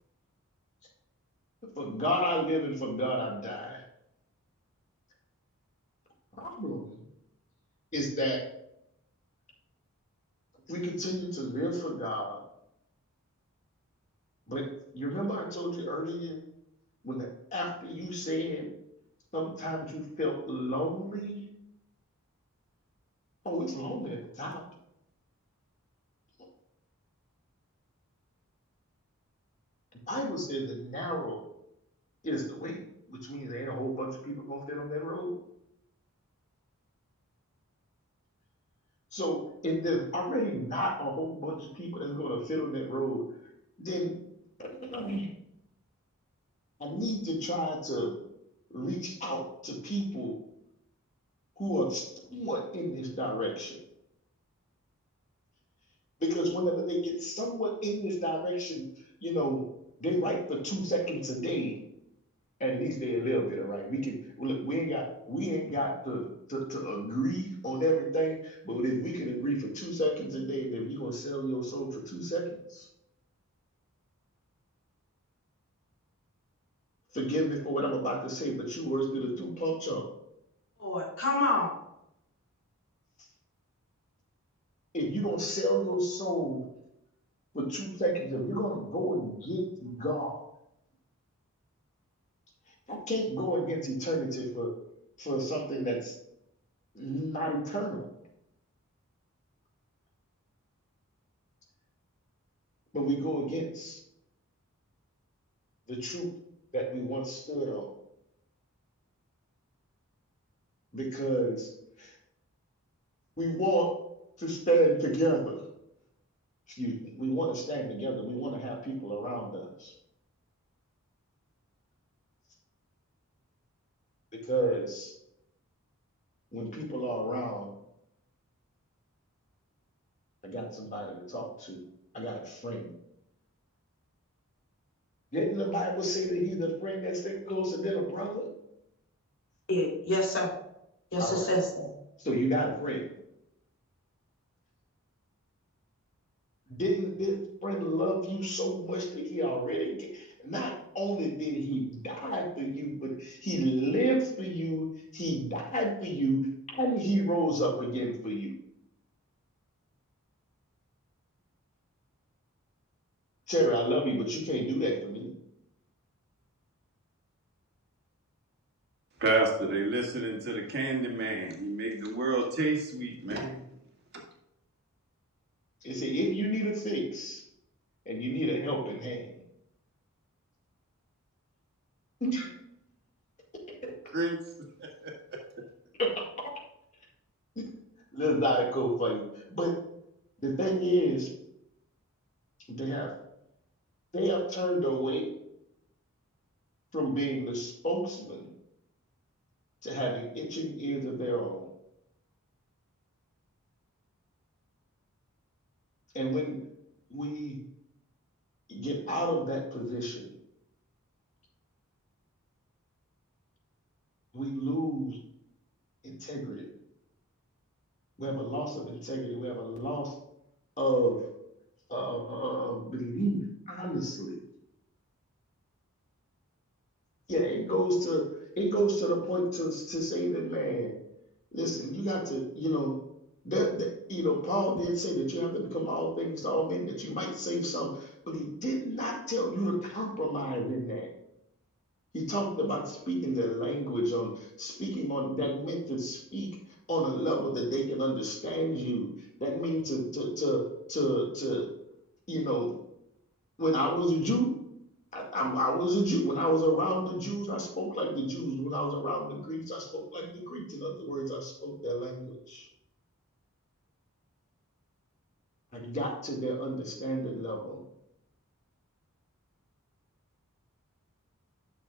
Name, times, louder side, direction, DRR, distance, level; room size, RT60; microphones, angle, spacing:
voice 1, 1.8-3.8 6.4-7.0 7.9-8.4 10.7-12.4 14.5-14.7 14.9-16.4 17.0-18.7 19.3-21.5 23.4-24.6 30.1-31.4 32.2-32.8 33.1-35.3 39.1-43.2 43.8-44.3 44.6-45.3 46.8-48.1 48.7-50.4 51.6-53.8 56.2-58.8 59.2-59.6 60.0-61.8 62.6-72.4 72.7-72.9 77.1-80.0 84.9-86.6 87.5-90.4 92.9-94.7 95.2-96.2 96.9-98.1 102.9-104.0 105.9-106.3 106.7-107.9 110.9-112.1 113.4-113.9 114.4-115.6 116.7-119.9 124.5-125.1 126.5-127.7 130.4-131.8 132.1-132.9 135.3-138.5 141.2-141.5 142.2-143.1 146.8-154.9 155.1-156.4 156.7-158.5 163.5-165.3 175.8-177.4 178.1-179.3 182.2-182.5 183.7-183.9 186.0-186.5 187.6-187.7 188.1-189.7 190.4-191.3 192.7-193.1 194.1-195.4 196.9-198.5 199.8-201.7 206.1-206.6 207.1-207.6 208.7-210.3 214.3-215.2 216.0-216.7 218.2-220.1 220.8-221.3 221.9-223.4 223.7-224.4 227.3-228.3 228.6-231.0 231.5-233.0 233.4-241.1 242.1-246.5 246.9-249.1 249.4-251.7 252.3-252.8 253.6-254.5 255.1-262.7 265.7-267.8, right 1 dB, 35° left, 0 dB, 2.1 m, -31 dB
voice 2, 80.8-81.7 139.7-140.5 141.1-141.9, left 1 dB, 55° left, -3 dB, 3.4 m, -28 dB
voice 3, 169.2-173.6 184.1-184.4 184.8-185.1, right 2 dB, 45° right, 0 dB, 1.9 m, -30 dB
12.0 x 6.7 x 2.4 m, 0.77 s
head